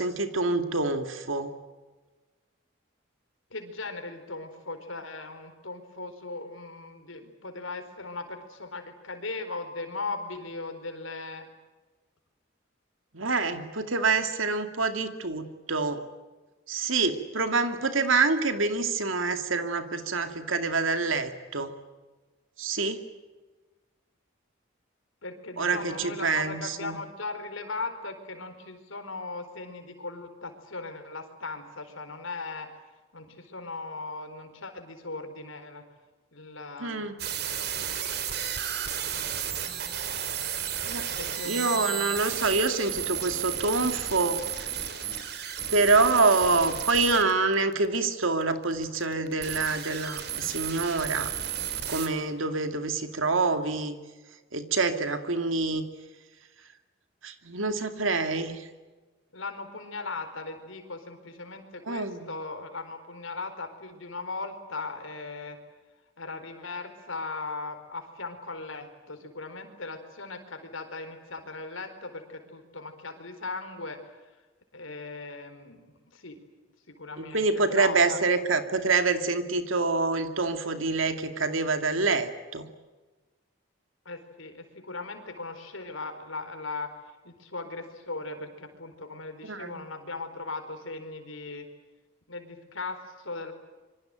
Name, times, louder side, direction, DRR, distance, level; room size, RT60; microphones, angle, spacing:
voice 1, 0.0-1.5 13.1-16.0 16.7-21.7 22.6-23.0 25.6-27.0 36.8-37.2 40.8-41.1 41.4-44.4 45.7-51.3 51.9-54.0 54.5-55.8 57.2-58.7 61.9-62.3 77.2-82.7 89.5-89.8, right 3 dB, 80° right, 8 dB, 2.5 m, -26 dB
voice 2, 3.5-11.4 25.2-32.7 33.1-35.8 36.3-37.0 41.1-41.8 59.3-65.6 66.2-74.0 74.7-76.4 76.9-78.2 84.0-86.9 87.2-91.7 92.3-93.5, left 3 dB, 85° left, 7 dB, 4.5 m, -38 dB
sound 1, 37.2-52.1, right 9 dB, 50° right, 3.1 m, -33 dB
26.0 x 24.5 x 9.0 m, 1.2 s
head